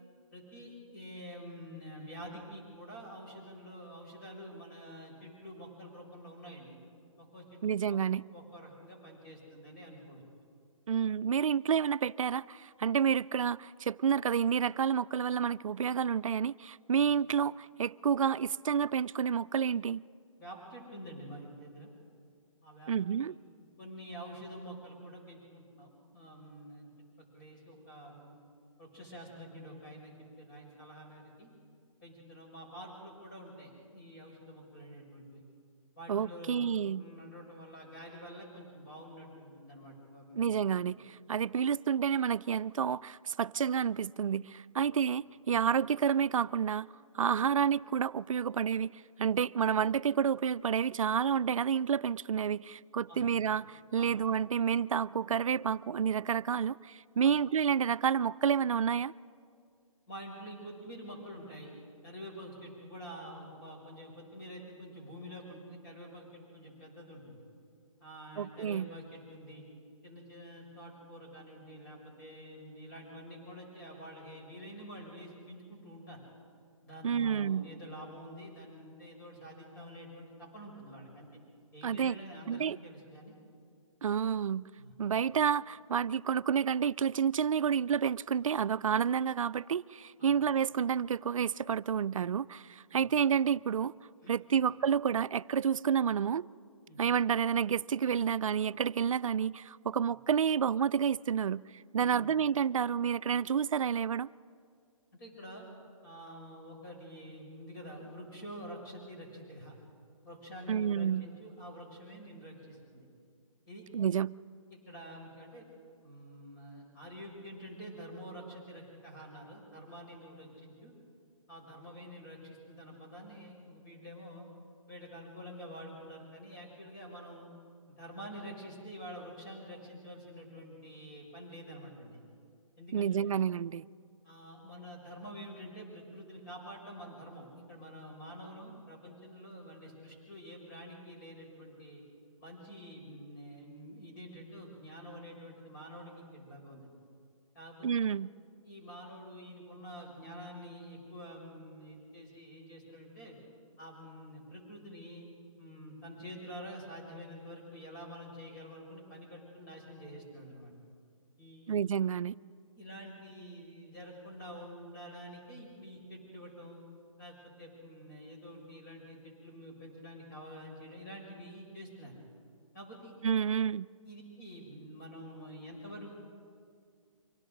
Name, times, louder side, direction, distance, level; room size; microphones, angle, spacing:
voice 1, 0.3-6.8 7.2-8.0 8.3-10.2 16.9-17.0 20.4-21.9 22.6-22.9 23.3-23.4 23.8-26.9 27.2-28.3 28.8-30.1 30.4-31.5 32.0-35.4 36.0-40.6 44.9-45.0 53.1-53.3 54.0-54.1 57.2-57.3 60.1-61.7 62.0-67.4 68.0-69.6 70.0-76.2 76.8-81.3 81.7-83.3 84.8-84.9 90.2-90.3 92.9-93.0 94.2-94.6 96.9-97.0 102.0-102.3 105.2-105.7 106.0-109.7 110.2-113.1 113.7-113.9 114.7-115.7 116.0-120.9 121.5-124.5 124.9-127.5 127.9-132.2 132.8-133.3 134.2-142.0 142.4-146.9 147.6-148.0 148.6-153.4 153.8-155.3 155.6-160.7 161.4-161.8 162.8-166.8 167.2-172.2 172.7-173.2 174.0-176.2, equal, 35° left, 6.8 m, -48 dB
voice 2, 7.6-8.2 10.9-20.0 22.9-23.3 36.1-37.0 40.4-46.9 47.1-59.1 68.4-68.9 77.0-77.6 81.8-82.2 82.5-82.8 84.0-84.7 85.0-93.9 94.3-96.5 97.0-101.6 101.9-104.3 110.7-111.3 113.9-114.3 132.9-133.8 147.8-148.3 161.7-162.4 173.2-173.9, right 7 dB, 75° right, 0.4 m, -29 dB
28.0 x 24.5 x 3.9 m
hypercardioid pair, 160°, 17 cm